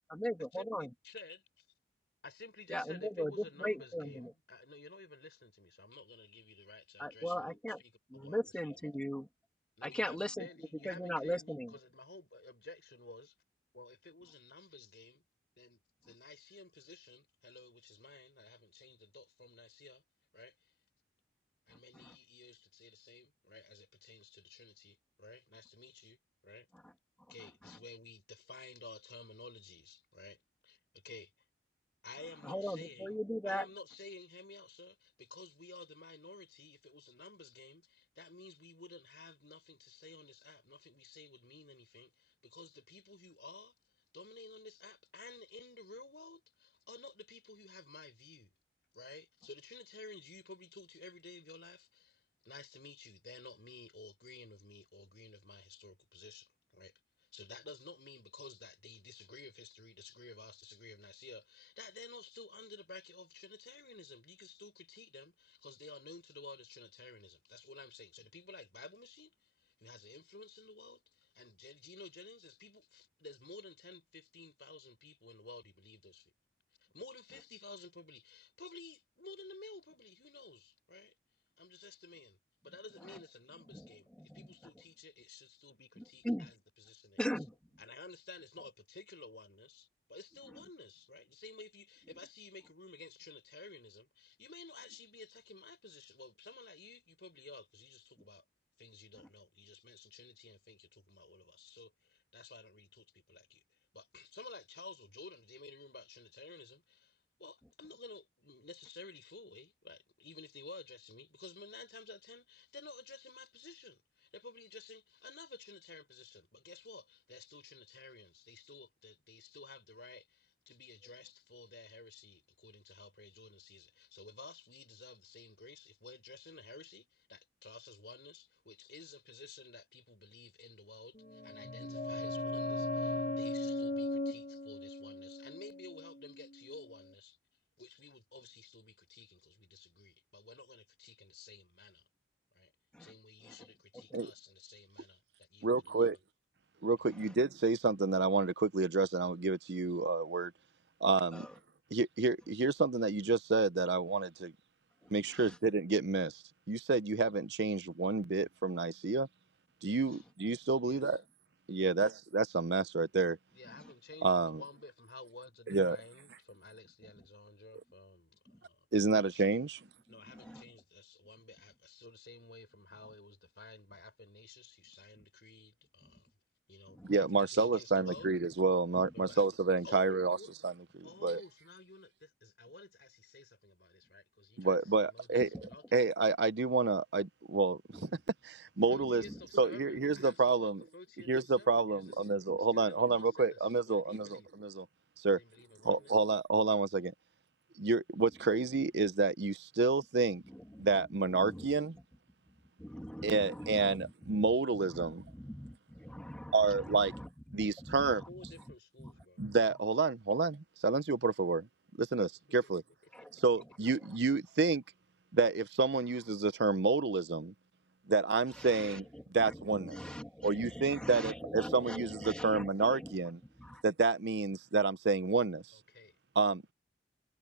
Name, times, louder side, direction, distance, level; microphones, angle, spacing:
voice 1, 0.1-0.9 2.7-3.3 3.6-4.3 7.0-7.8 8.1-9.3 9.8-10.5 10.9-11.7 32.5-33.6 84.3-84.4 86.2-86.5 87.2-87.5 142.9-143.1 143.5-143.6 144.1-144.2 151.3-151.5 170.4-170.6 177.0-177.2 200.7-200.9 201.4-201.7 202.8-204.4 204.9-207.2 207.5-208.3 209.4-209.6 213.1-213.3 218.6-219.0 219.5-223.1 223.6-223.8, equal, 5° left, 1.9 m, -40 dB
voice 2, 1.0-1.4 2.2-8.9 9.8-13.3 13.7-15.2 15.6-20.0 20.3-20.7 21.7-26.7 27.3-30.4 30.6-31.3 32.0-33.2 33.4-43.7 44.1-48.5 48.9-56.9 57.2-76.3 76.9-81.1 81.6-82.4 82.6-87.4 87.8-98.4 98.8-103.6 103.9-137.4 137.8-142.1 142.5-142.7 143.0-146.2 147.0-147.1 159.8-160.2 160.8-161.2 163.5-168.9 169.1-169.6 170.1-176.3 176.7-177.0 177.3-178.3 179.1-179.5 179.8-180.5 181.0-186.1 188.9-192.3 192.6-194.5 195.3-196.1 208.0-209.4 212.5-212.7 213.2-213.3 225.7-226.1, left 3 dB, 70° left, 4.9 m, -53 dB
sound 1, 131.2-136.7 136.9-137.0, left 2 dB, 40° left, 1.1 m, -38 dB
voice 3, 145.6-146.2 146.8-150.5 151.0-151.5 151.9-154.5 155.1-156.3 156.7-159.3 159.8-161.2 161.7-163.4 164.2-164.6 165.7-166.0 168.9-169.8 177.1-180.4 180.6-180.7 181.0-181.4 184.6-185.5 185.9-188.1 188.4-189.2 189.5-190.8 191.3-194.8 195.2-195.4 195.8-197.1 197.8-200.4 200.8-202.0 203.2-205.2 206.5-207.1 207.5-208.2 209.4-211.7 212.0-212.8 213.4-214.8 215.3-217.5 218.1-219.0 219.3-220.0 220.4-223.4 223.8-225.6 226.4-226.7, right 4 dB, 75° right, 0.7 m, -29 dB
head